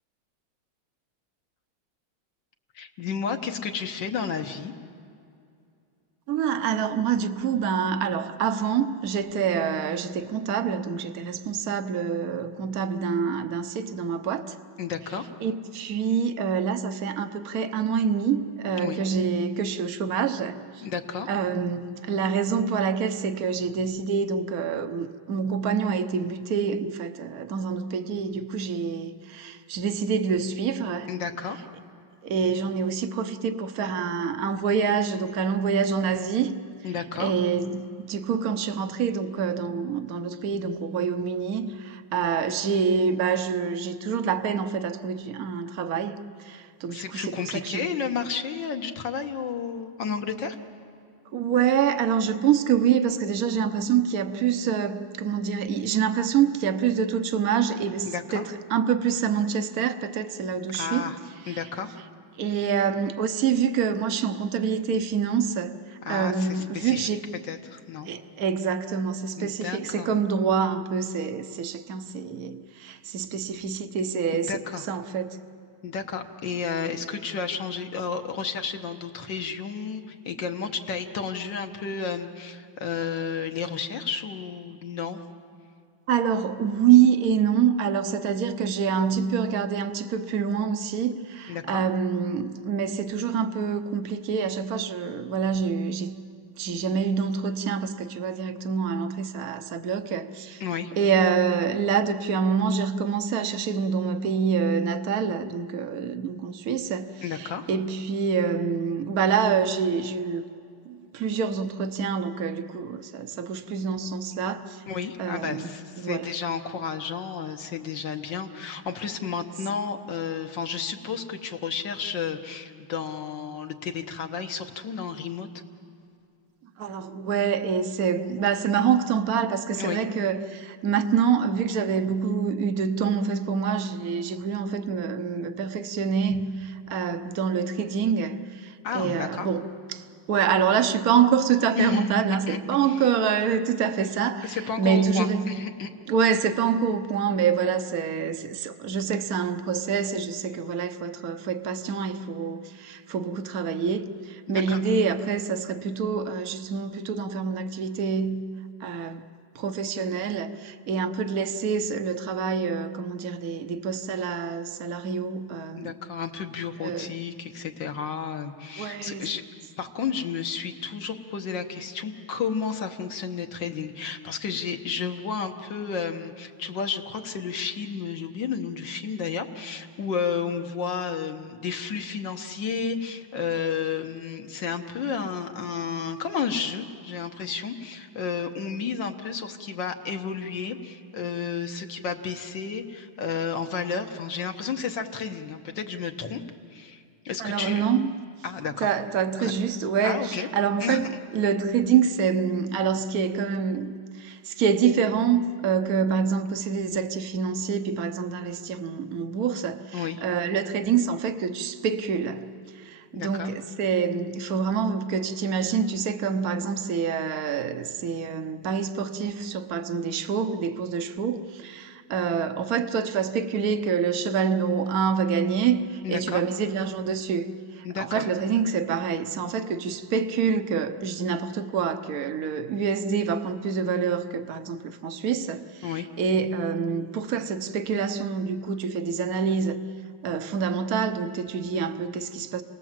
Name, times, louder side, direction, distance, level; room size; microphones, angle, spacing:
voice 1, 2.8-4.7 14.8-15.3 18.8-19.0 20.8-21.3 31.1-31.6 36.8-37.3 46.9-50.6 58.1-58.5 60.7-61.2 61.5-61.9 66.0-67.1 67.4-68.1 69.4-70.1 74.3-74.8 75.8-85.2 91.5-91.8 100.6-100.9 107.2-107.7 114.9-125.5 129.8-130.0 138.8-139.5 141.8-142.6 142.9-143.0 144.4-145.9 154.5-154.8 165.8-169.4 169.8-196.4 196.7-197.8 198.4-198.9 199.4-199.5 200.0-200.5 200.8-201.1 209.9-210.2 213.1-213.5 226.0-226.4 227.9-228.3 235.8-236.1, left 6 dB, 65° left, 1.8 m, -32 dB
voice 2, 6.3-14.4 15.4-20.6 21.3-31.1 32.2-36.6 37.2-47.9 51.3-61.1 61.5-61.6 62.4-67.3 68.0-74.6 74.9-75.4 86.1-96.1 96.6-100.6 101.0-110.4 110.9-114.8 115.2-115.7 116.0-116.3 126.8-139.6 139.9-145.4 146.1-158.4 158.8-159.2 159.5-165.9 166.8-167.1 168.8-169.3 197.4-198.1 198.8-212.5 212.8-227.5 227.8-235.9 236.2-239.8 240.2-242.6, right 7 dB, 55° right, 1.2 m, -26 dB
29.0 x 19.0 x 7.5 m
omnidirectional pair, 2.3 m